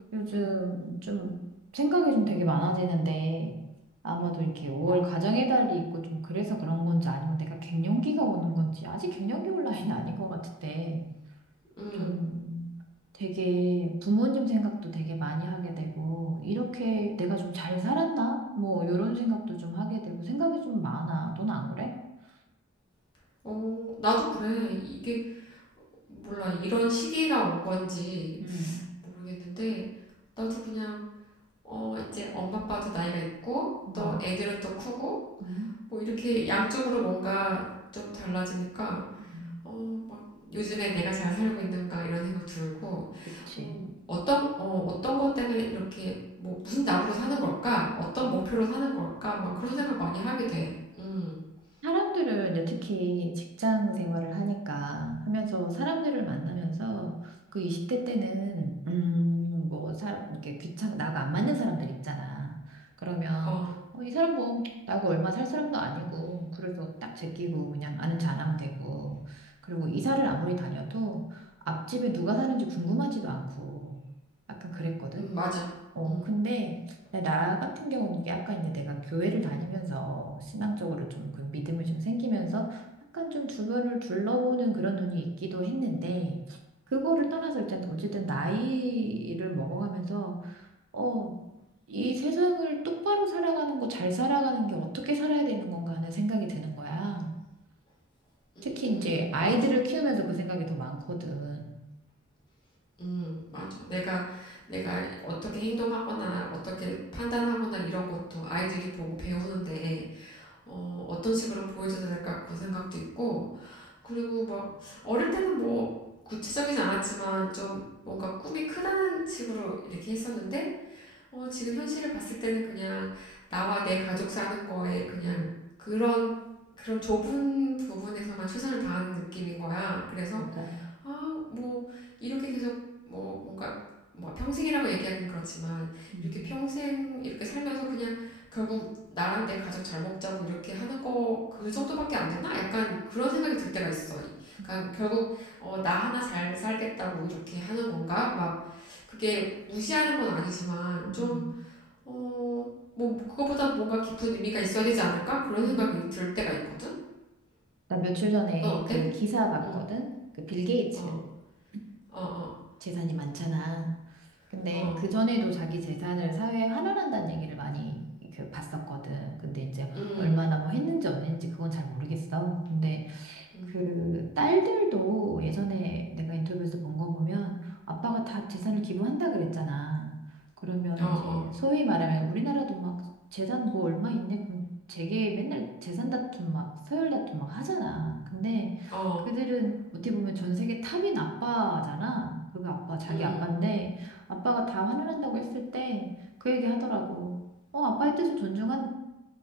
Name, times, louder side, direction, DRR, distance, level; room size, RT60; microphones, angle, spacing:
voice 1, 0.1-1.4 1.7-3.6 4.0-11.1 12.0-12.7 13.2-21.9 28.4-28.8 33.9-34.1 35.4-35.7 39.3-39.5 43.5-43.8 48.2-48.3 49.5-49.9 51.8-63.6 63.9-74.0 74.6-75.2 76.0-76.8 77.1-82.8 83.1-86.6 86.9-90.6 90.9-91.3 91.9-97.3 98.6-101.8 125.2-125.5 130.3-130.8 136.1-136.4 144.6-144.9 151.1-151.5 155.6-156.1 157.9-160.1 160.5-161.2 162.8-163.9 164.5-168.0 168.3-180.2 180.6-183.0 183.3-184.6 184.9-196.1 196.4-197.3 197.7-198.9, right 2 dB, 80° right, 4 dB, 0.5 m, -30 dB
voice 2, 11.8-12.1 23.4-25.2 25.5-25.6 26.1-29.9 30.4-31.0 31.7-33.7 33.9-35.2 35.9-37.6 37.9-39.0 39.6-40.2 40.5-46.1 46.4-51.4 52.7-52.9 63.4-63.7 75.2-75.7 76.1-76.3 98.6-99.8 103.0-115.9 116.3-117.8 118.1-120.7 120.9-125.5 125.8-126.3 126.8-132.7 133.1-133.7 134.2-138.8 139.1-151.4 152.1-152.7 153.0-156.9 158.6-159.0 159.6-159.8 161.0-161.1 162.1-162.5 164.7-165.0 169.9-170.5 173.5-173.7 181.0-181.4 188.9-189.3 193.0-193.4, right 1 dB, 25° left, -5 dB, 0.8 m, -32 dB
4.1 x 2.4 x 2.5 m, 0.94 s
head